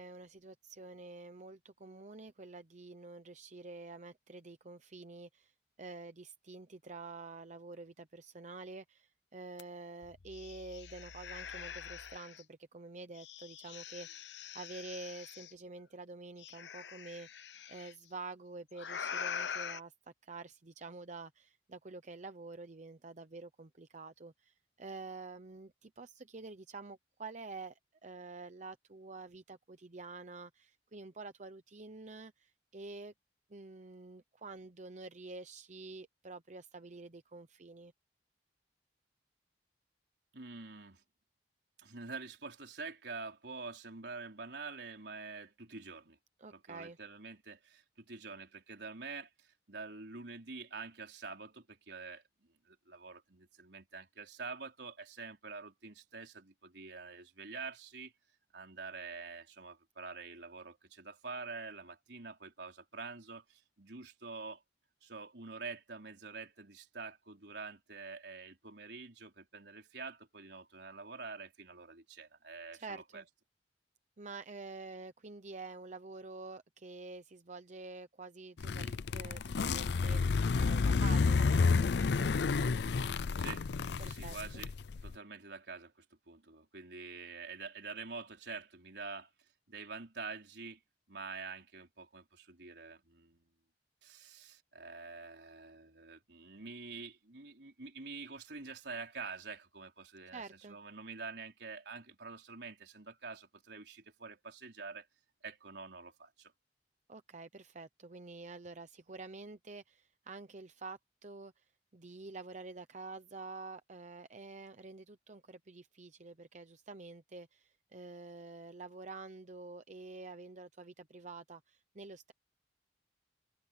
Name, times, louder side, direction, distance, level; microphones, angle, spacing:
voice 1, 0.0-14.3 14.5-19.9 20.2-33.1 33.5-37.9 46.4-47.0 72.7-73.2 74.2-82.3 84.0-84.6 100.3-100.8 107.1-111.7 111.9-122.3, right 3 dB, 45° right, 0.9 m, -48 dB
sound 1, 9.6-9.7 10.0-12.4 13.1-15.5 16.4-17.9 18.7-19.8, left 7 dB, 85° left, 0.9 m, -44 dB
voice 2, 40.3-41.0 41.8-46.2 46.5-52.2 52.6-58.1 58.5-64.6 65.0-73.2 83.4-83.7 84.0-84.7 85.0-89.3 89.7-90.8 91.1-93.5 94.0-105.1 105.4-106.5, right 4 dB, 75° right, 4.4 m, -47 dB
sound 2, 78.6-85.1, left 4 dB, 70° left, 0.5 m, -30 dB
head